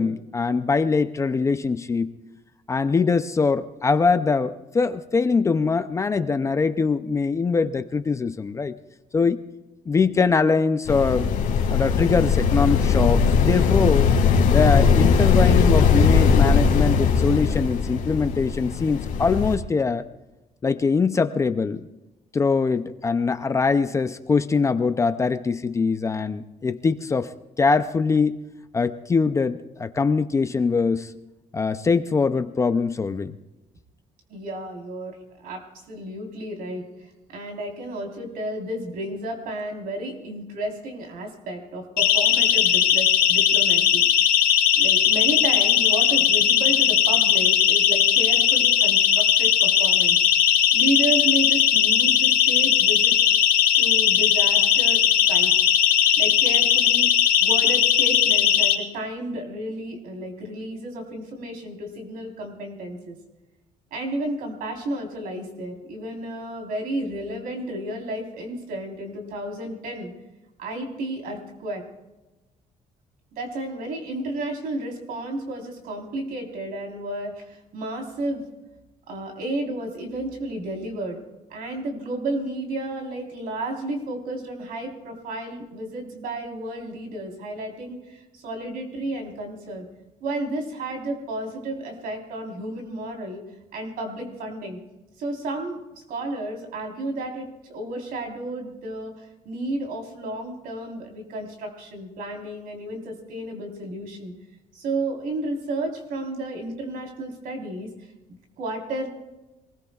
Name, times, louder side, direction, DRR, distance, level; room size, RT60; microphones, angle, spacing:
voice 1, 0.0-2.1 2.7-8.7 9.1-9.4 9.9-11.3 11.7-14.1 14.5-20.0 20.6-21.9 22.3-27.3 27.6-28.4 28.7-31.1 31.5-33.3, left 4 dB, 20° left, 10 dB, 0.4 m, -22 dB
sound 1, 10.9-19.6, left 5 dB, 65° left, 2.5 m, -19 dB
voice 2, 34.3-35.6 35.9-36.8 37.3-44.1 44.7-50.2 50.7-53.1 53.6-55.5 56.2-57.1 57.4-63.2 63.9-70.1 70.6-71.8 73.4-78.4 79.1-81.2 81.5-89.9 90.2-93.4 93.7-94.8 95.2-95.8 96.1-104.3 104.7-107.9 108.6-109.1, right 1 dB, 70° right, 1 dB, 3.9 m, -32 dB
Siren, 42.0-58.7, left 9 dB, 80° left, 2.5 m, -18 dB
26.0 x 20.0 x 2.4 m, 1.0 s
cardioid pair, 180°, 16 cm